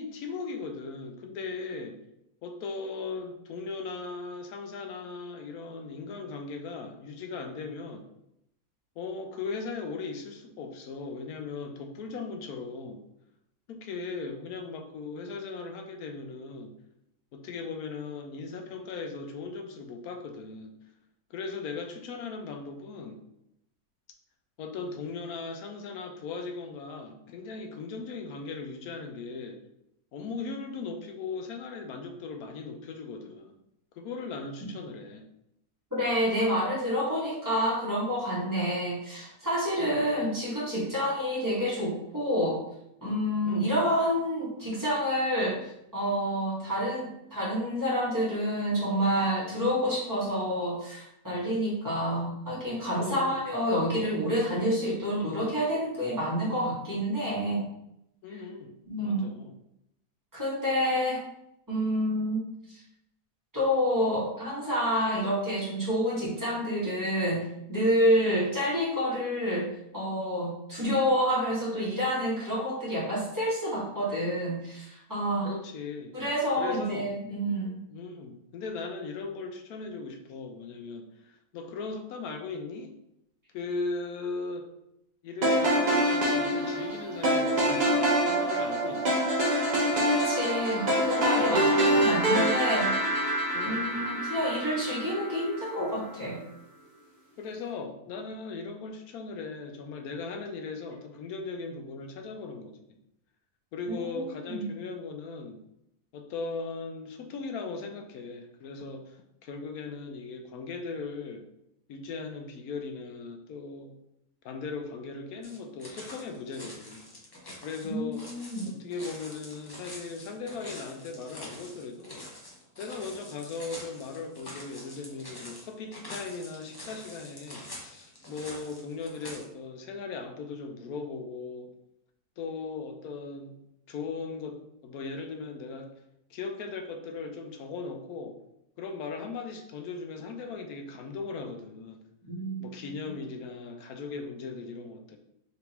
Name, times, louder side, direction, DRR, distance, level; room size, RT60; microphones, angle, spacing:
voice 1, 0.0-2.0 2.4-8.1 9.0-13.0 13.7-16.7 17.3-20.7 21.3-23.2 24.6-29.6 30.1-33.5 33.9-35.3 39.8-40.1 43.4-43.7 52.9-53.4 58.2-58.7 59.0-59.5 75.4-76.1 76.6-77.1 77.9-82.9 83.5-84.7 85.2-89.2 91.8-92.1 93.5-93.9 97.4-102.8 103.7-105.6 106.1-111.4 111.9-113.9 114.4-117.1 117.6-118.2 118.6-122.2 122.8-131.7 132.4-133.6 133.9-135.9 136.3-138.4 138.8-142.0 142.6-145.2, left 4 dB, 75° left, 4 dB, 1.0 m, -38 dB
voice 2, 35.9-42.6 43.0-57.7 58.9-59.3 60.3-61.2 61.7-62.4 62.7-62.8 63.5-75.5 76.1-77.8 90.1-93.0 93.6-96.4 103.9-104.2 104.5-104.6 117.8-118.7 142.3-142.8, equal, 10° right, -7 dB, 1.4 m, -28 dB
sound 1, 85.4-95.7, right 1 dB, 40° right, 0.6 m, -26 dB
sound 2, 115.4-129.4, left 1 dB, 30° left, 0.4 m, -45 dB
3.9 x 3.4 x 3.0 m, 0.80 s
omnidirectional pair, 1.7 m